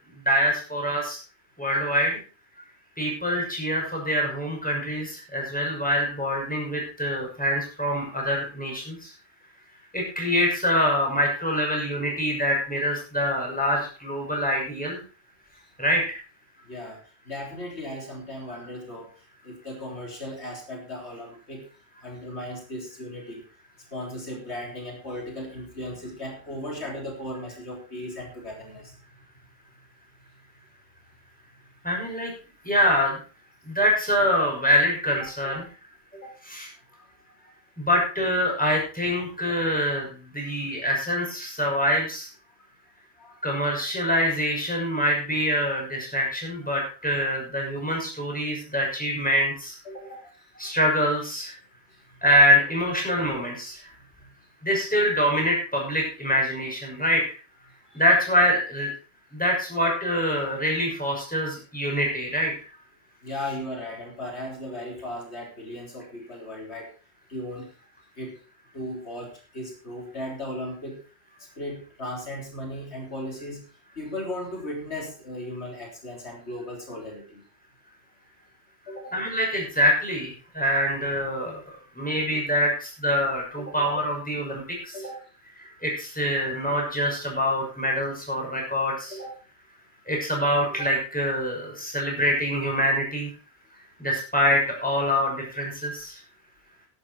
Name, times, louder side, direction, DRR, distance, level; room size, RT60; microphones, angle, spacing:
voice 1, 0.3-1.2 1.6-2.2 3.0-9.0 9.9-15.0 15.8-16.2 31.8-32.3 32.6-33.2 33.7-35.6 36.5-36.7 37.8-40.0 40.3-42.3 43.4-49.7 50.6-51.5 52.2-53.8 54.6-57.2 57.9-58.9 59.3-62.5 79.1-81.6 82.0-84.9 85.8-89.2 90.1-93.3 94.0-96.1, equal, 10° left, -1 dB, 6.1 m, -25 dB
voice 2, 16.6-19.1 19.4-21.7 22.0-23.4 23.9-28.9 35.4-35.6 37.0-37.1 43.2-43.4 47.2-47.3 49.9-50.1 50.6-50.7 54.2-54.3 57.9-58.0 63.2-66.9 67.3-67.7 68.2-68.4 68.7-71.0 71.4-73.7 74.0-77.4 78.9-79.1 83.6-83.8 84.9-85.2 89.1-89.3, left 1 dB, 90° left, 0 dB, 3.9 m, -36 dB
12.5 x 11.0 x 4.3 m, 0.35 s
omnidirectional pair, 1.1 m